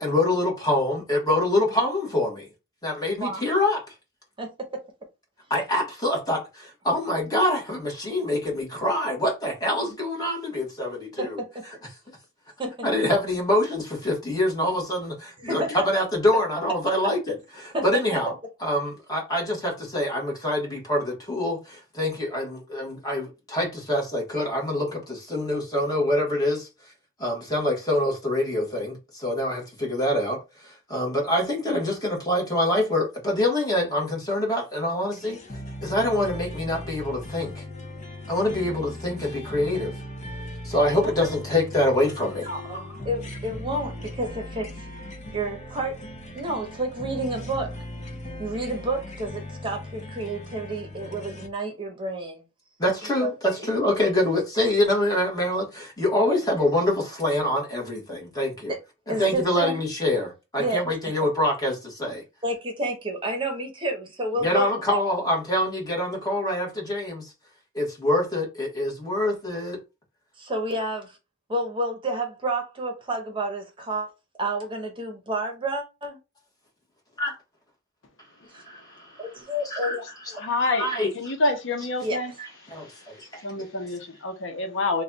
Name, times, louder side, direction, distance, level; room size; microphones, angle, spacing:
voice 1, 0.0-2.5 2.8-3.8 5.5-11.4 12.8-18.3 18.6-26.7 27.2-35.4 35.8-37.6 38.3-39.9 40.6-42.8 52.8-58.7 59.1-62.2 64.4-67.3 67.7-69.8 77.2-77.4 78.7-79.2 79.7-80.0 80.4-81.1 82.7-83.6, left 1 dB, 20° left, 1.4 m, -25 dB
sound 1, 35.1-51.5, left 1 dB, 35° left, 0.7 m, -38 dB
voice 2, 42.4-44.9 45.3-46.0 46.3-47.8 48.4-52.4 53.2-53.3 53.6-53.7 56.2-56.3 58.7-58.8 59.1-59.8 60.6-61.1 62.4-64.7 70.4-71.2 71.5-74.1 74.4-76.2 78.5-78.8 79.2-80.4 82.0-82.2, right 1 dB, 25° right, 0.9 m, -30 dB
voice 3, 80.3-80.9 81.1-82.3 82.7-82.8 83.4-85.0, left 2 dB, 75° left, 0.8 m, -27 dB
3.2 x 2.3 x 3.9 m
head